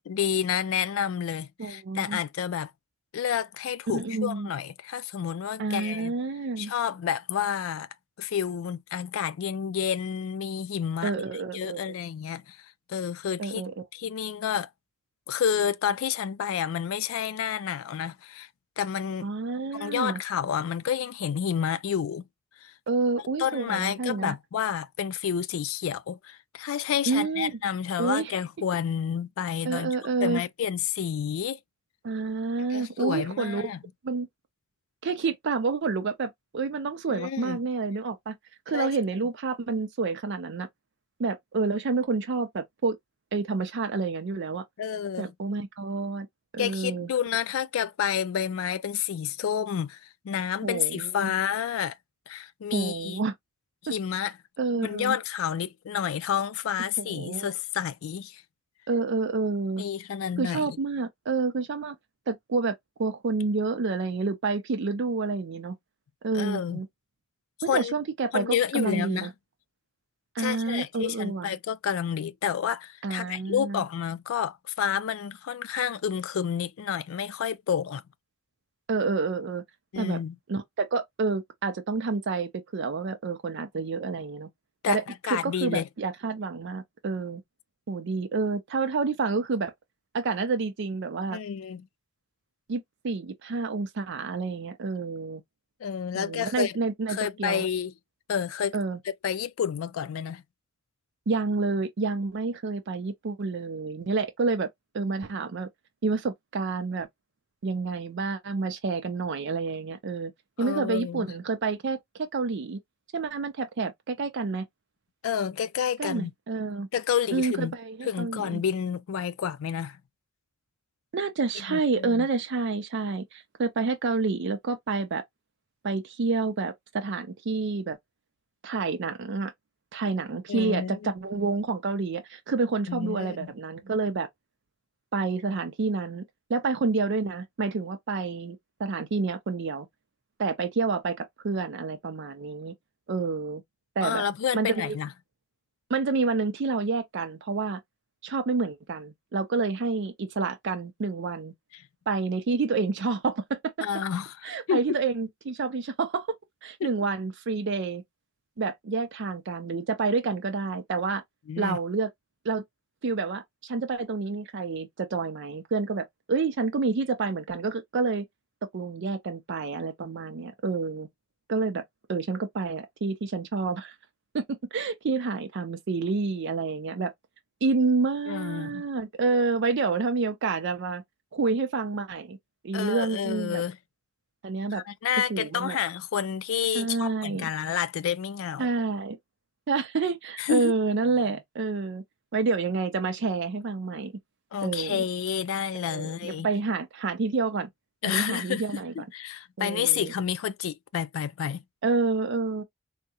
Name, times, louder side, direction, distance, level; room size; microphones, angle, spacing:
voice 1, 0.1-2.7 3.1-6.1 6.6-7.9 8.2-11.1 11.5-12.6 12.9-13.6 13.9-14.7 15.3-18.5 18.8-19.3 19.7-22.2 22.6-22.7 23.4-31.6 32.7-33.8 37.1-37.6 38.7-38.9 44.8-45.3 46.6-52.0 52.3-53.2 53.9-54.3 54.7-58.4 59.8-60.8 66.3-66.8 67.7-67.9 68.3-69.3 70.4-78.0 79.9-80.4 84.8-85.0 85.3-85.9 91.3-91.9 95.8-96.7 97.1-97.9 98.3-98.8 99.2-100.4 110.6-111.3 115.2-116.3 116.9-117.8 118.0-120.0 121.6-122.3 130.5-131.1 132.9-133.5 144.0-145.1 151.7-151.8 153.8-154.8 156.8-156.9 161.5-161.8 178.3-178.8 182.7-183.8 184.7-188.7 190.4-190.7 194.5-196.5 198.0-198.6 199.0-201.6, left 8 dB, 85° left, 0.4 m, -29 dB
voice 2, 1.6-2.2 3.9-4.5 5.6-6.7 11.0-11.8 13.4-13.7 19.2-20.2 22.9-24.3 27.1-27.6 28.0-28.3 29.6-30.4 32.0-33.6 34.0-34.3 35.0-38.4 38.7-40.7 41.2-43.0 43.3-44.6 45.2-46.3 46.5-47.1 50.6-51.3 52.7-53.3 54.6-55.2 57.0-57.5 58.9-59.8 60.4-62.0 62.3-62.7 63.0-65.8 66.2-66.9 67.6-69.3 70.4-71.5 73.0-73.8 78.9-79.6 80.0-80.2 80.5-84.5 84.9-87.4 87.9-89.7 90.1-91.4 92.7-95.4 96.1-97.7 98.7-99.0 101.3-104.7 104.9-105.7 106.0-107.1 107.6-110.3 110.6-112.8 113.1-114.7 116.0-116.9 117.3-118.6 121.1-125.2 125.8-128.0 128.6-129.5 129.9-134.3 135.1-136.2 136.5-139.9 140.4-142.7 143.1-143.6 144.0-144.2 144.5-145.0 145.9-147.8 148.2-151.5 152.1-153.6 154.4-156.4 156.6-158.0 158.6-161.2 161.6-162.1 162.4-162.6 163.0-168.2 168.7-171.1 171.5-171.8 172.1-173.9 174.3-177.1 177.6-181.0 181.3-182.4 182.6-183.6 184.4-184.8 185.3-185.8 186.7-187.5 188.6-189.2 189.7-192.0 192.3-194.1 194.6-195.0 195.7-197.7 198.0-198.9 199.6-200.1 201.8-202.6, right 4 dB, 60° right, 0.5 m, -28 dB
3.5 x 2.1 x 2.7 m
head